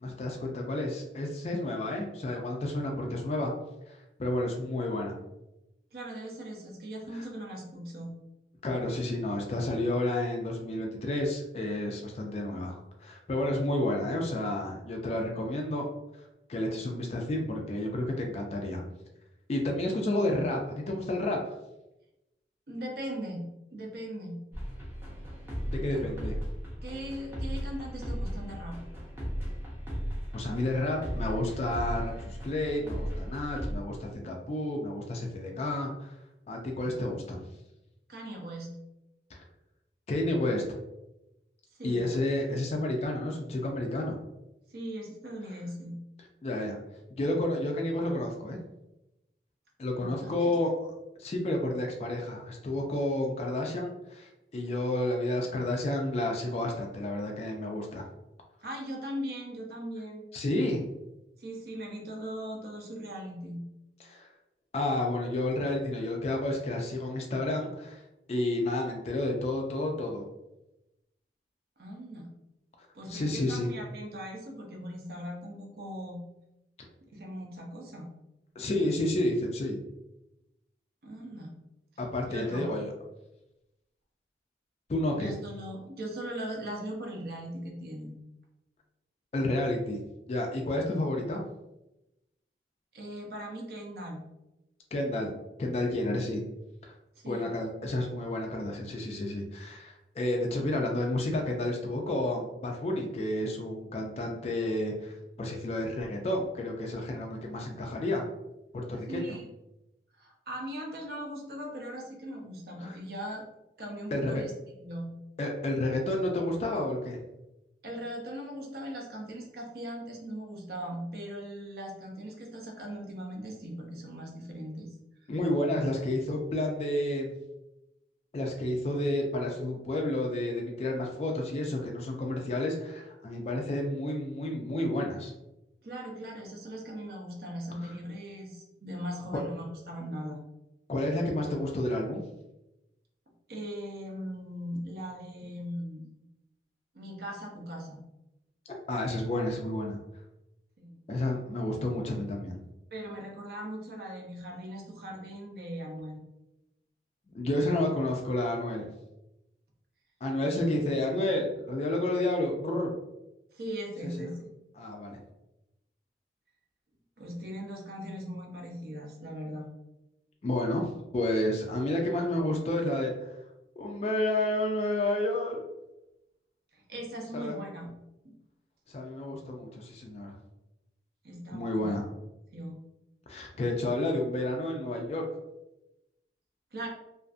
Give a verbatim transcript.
No te das cuenta cuál es. Es, es nueva, ¿eh? O sea, igual no te suena porque es nueva, pero bueno, es muy buena. Claro, debe ser eso, es que yo hace mucho que no la escucho. Claro, sí, sí, no. Esta salió ahora en dos mil veintitrés, es bastante nueva. Pero bueno, es muy buena, ¿eh? O sea, yo te la recomiendo que le eches un vistacín porque yo creo que te encantaría. Y también escucho algo de rap. ¿A ti te gusta el rap? Depende, depende. ¿De qué depende? ¿Qué, qué cantantes te gustan de rap? Pues a mí de rap me gusta Rapsus Clay, me gusta Nach, me gusta Zetapu, me gusta S F D K. ¿A ti cuáles te gustan? Kanye West. Kanye West. Y Sí, ese, ese es americano, ¿no? Es un chico americano. sí, es estadounidense. Ya, ya. Yo, lo, cono- yo a Kanye West lo conozco, ¿eh? Lo ¿Conoces? conozco, sí, pero por la expareja. Estuvo con Kardashian y yo la vida de las Kardashian la sigo bastante, la verdad que me gusta. Ay, yo también, yo también. Sí. Sí, sí, me vi todo, todo su reality. Ah, bueno, yo el reality no, yo lo que hago es que las sigo en Instagram y nada, me entero de todo, todo, todo. Anda. Pues no Sí, estoy sí, tan sí. muy atento a eso porque por Instagram tampoco dicen mucha cosa. Sí, sí, sí, dicen, sí. Anda. Aparte, Yo ya te no. digo yo. ¿Tú no Yo qué? solo, yo solo lo- las veo por el reality que tienen. El reality. Ya. ¿Y cuál es tu favorita? Eh, para mí, Kendall. Kendall. Kendall Jenner, sí. Buena, Sí. Kar- esa es muy buena Kardashian, sí, sí, sí, sí. Eh, de hecho, mira, hablando de música, Kendall estuvo con Bad Bunny, que es un cantante, por así decirlo, de reggaetón. Creo que es el género en el que más encajaría. Puertorriqueño. Sí. A mí antes no me gustaba, pero ahora sí que me gusta porque ya cambió un ¿El poco de regga- estilo. el, el reggaetón no te gustaba o el qué? El reggaetón no me gustaba y las canciones que hacía antes no me gustaban, pero las canciones que está sacando últimamente sí, porque son más diferentes. Muy buenas las que hizo en plan de las que hizo de para su pueblo, de, de tirar más fotos y eso, que no son comerciales, a mí me parecen muy, muy, muy buenas. Claro, claro, esas son las que a mí me gustan. Las anteriores de más ¿Cuál, joven no me gustaban nada. cuál es la que más te gustó del álbum? Eh, la de mm, Mi casa, tu casa. Ah, esa es buena, esa es muy buena. Sí. Esa me gustó mucho a mí también. Pero me recordaba mucho la de Mi jardín es tu jardín de Anuel. Yo esa no la conozco, la de Anuel. Anuel es el que dice, Anuel, lo diablo con lo diablo. Brr. Sí, ¿Es ese es ese? ese. Ah, vale. Pues tienen dos canciones muy parecidas, la verdad. Bueno, pues a mí la que más me gustó es la de Un verano en Nueva York. Esa es muy ¿Sabes? buena. Esa a mí me gustó mucho, sí, señor. Está Muy muy buena esa buena. canción. Que de hecho habla de un verano en Nueva York. Claro.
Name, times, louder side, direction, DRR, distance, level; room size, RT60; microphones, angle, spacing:
voice 1, 0.0-3.5 3.9-5.2 7.1-7.2 8.6-15.9 16.5-18.8 19.5-21.5 25.7-26.3 30.3-36.2 36.5-37.4 39.3-39.4 40.1-40.6 41.8-44.2 46.4-46.8 47.1-48.6 49.8-50.9 51.2-58.0 60.3-60.8 64.0-64.3 64.7-68.0 68.3-70.2 73.1-73.7 78.6-79.8 82.0-82.9 84.9-85.3 89.3-90.0 90.3-91.4 94.9-95.3 95.6-96.4 96.8-96.9 97.3-108.2 108.7-109.4 112.8-113.0 114.1-114.4 115.4-117.2 125.3-127.3 128.3-135.3 139.3-139.4 140.9-142.2 148.9-150.0 151.1-152.6 157.3-158.9 160.2-162.9 164.0-164.3 164.8-165.2 170.4-173.3 173.8-175.7 177.3-177.6 178.9-180.3 181.5-182.0 183.3-185.3, left 1 dB, 35° left, 1 dB, 0.3 m, -30 dB
voice 2, 5.9-8.2 22.7-24.4 25.9-26.0 26.8-28.8 38.1-38.7 41.8-42.1 44.7-46.0 50.0-50.5 58.6-60.2 61.4-63.6 71.8-72.3 72.9-76.2 77.1-78.1 81.0-81.5 82.3-82.7 85.1-88.2 92.9-94.2 97.2-97.5 109.1-109.5 110.2-113.4 113.8-115.2 117.8-124.9 135.8-140.4 143.5-146.1 146.9-148.0 150.8-151.0 152.9-156.2 157.7-157.8 163.5-164.5 167.2-169.7 176.7-177.9 178.2-178.3 181.2-182.0 182.5-182.8 186.7-186.9, equal, 60° right, 0 dB, 0.6 m, -39 dB
sound 1, 24.5-33.8, equal, 15° right, 0.6 m, -36 dB
2.5 x 2.4 x 2.3 m, 0.92 s
head